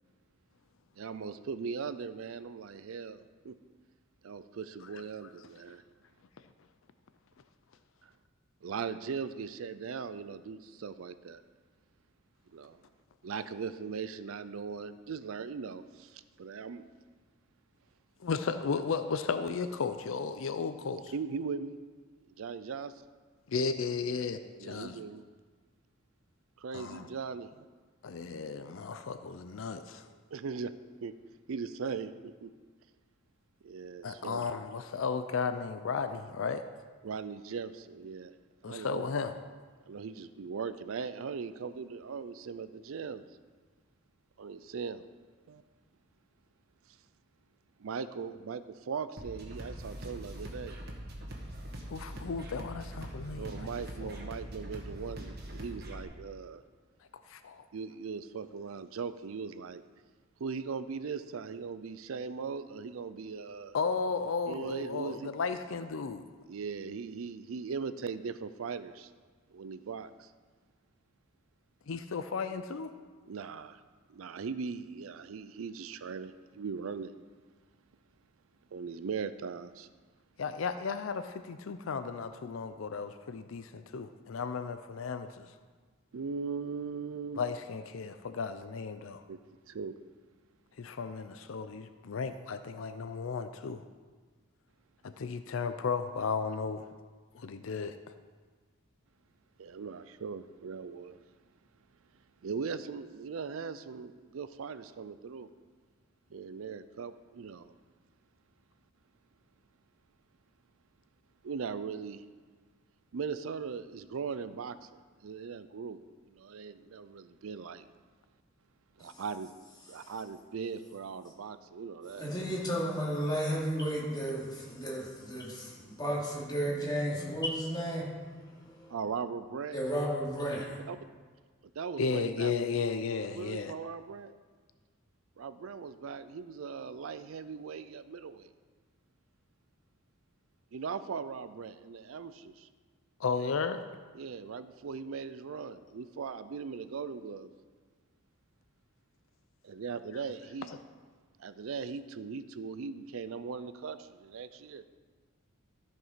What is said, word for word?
They almost put me under, man. I'm like, hell. They almost push your boy under, man. A lot of gyms get shut down, you know, due to stuff like that. You know, lack of information, not knowing, just learn, you know. But I'm. What's up? What, what, what's up with your coach? Your old, your old coach? He, he with me, Johnny Johnson. Yeah, yeah, yeah, Johnson. Crazy um, Johnny. Yeah, the motherfucker was nuts. He the same. Yeah. Uh, um, what's the other guy named Rodney, right? Rodney Jefferson, yeah. What's up with him? I know he just be working. I, ain't, I don't even come through the, I don't even see him at the gyms. I don't even see him. Michael, Michael Foxton, he, I saw him the other day. Who, who was that one I saw? Oh, Mike, well, Mike, the one, he was like, uh, Michael Fox. You, you was fucking around joking. He was like, who he gonna be this time? He gonna be Shane Mosley or he gonna be, uh, oh, oh, you know, oh the light skinned dude. Yeah, he, he, he imitate different fighters when he box. He still fighting too? Nah, nah, he be, yeah, he, he just training. He be running on these marathons. Yeah, yeah, yeah. I had a fifty-two pounder not too long ago that was pretty decent too, and I remember him from the amateurs. Mm. Light skinned kid, I forgot his name though. fifty-two. He's from Minnesota. He's ranked, I think, like number one too. I think he turned pro, but I don't know what he did. Yeah, I'm not sure what that was. Yeah, we had some, we done had some good fighters coming through here and there. A couple, you know. We're not really. Minnesota is growing in boxing. It ain't grew. You know, it ain't never really been like the hottest, the hottest bid for all the boxing. You know that. I think you're talking about the light heavyweight, the the the boxer Derrick James. What was his name? Oh, Robert Brant. Yeah, Robert Brant. That was, but that was yeah, like, yeah, that yeah, was, yeah, yeah. Robert Brant. Robert Brant was back. He was a light heavyweight, yeah, middleweight. You know, I fought Rob Brant in the amateurs. Oh, yeah? Yeah, right before he made his run. We fought, I beat him in the Golden Gloves. And then after that, he, after that, he too, he too, he became number one in the country the next year.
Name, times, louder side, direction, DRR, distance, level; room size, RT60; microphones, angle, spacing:
voice 1, 1.0-3.6 4.2-5.8 8.0-8.1 8.6-11.4 12.5-12.8 13.2-16.8 21.1-21.8 22.4-22.9 24.6-25.2 26.6-27.7 30.3-30.7 31.0-31.2 31.5-32.5 33.6-34.5 37.0-38.3 38.7-39.1 39.9-43.2 44.4-45.0 45.5-45.6 47.8-50.8 53.4-56.6 57.7-59.8 60.4-63.8 64.5-65.3 66.5-69.1 69.5-70.3 73.3-73.8 74.1-77.1 78.7-79.9 86.1-87.4 89.3-89.4 89.7-90.0 99.6-101.2 102.4-105.5 106.3-107.8 111.4-112.2 113.1-117.9 119.0-119.5 119.9-122.3 128.9-129.8 130.9-131.0 131.8-132.6 133.4-134.3 135.4-138.5 140.7-142.7 144.1-147.5 149.6-150.7 151.4-154.8, right 5 dB, 80° right, 13 dB, 0.5 m, -39 dB
voice 2, 18.2-21.1 23.5-25.0 26.7-27.1 28.0-30.1 34.0-36.6 38.6-39.3 51.9-53.7 54.0-54.1 57.3-57.6 63.7-66.2 71.9-72.9 80.4-85.5 87.4-89.2 90.8-93.8 95.2-96.9 97.3-98.0 132.0-133.7 143.2-143.8, left 5 dB, 70° left, 10 dB, 0.5 m, -34 dB
sound 1, 49.2-56.0, equal, 50° right, 1.5 m, -43 dB
voice 3, 122.2-128.9 129.7-130.9, equal, 20° left, -6 dB, 2.6 m, -34 dB
13.5 x 5.4 x 5.6 m, 1.5 s
head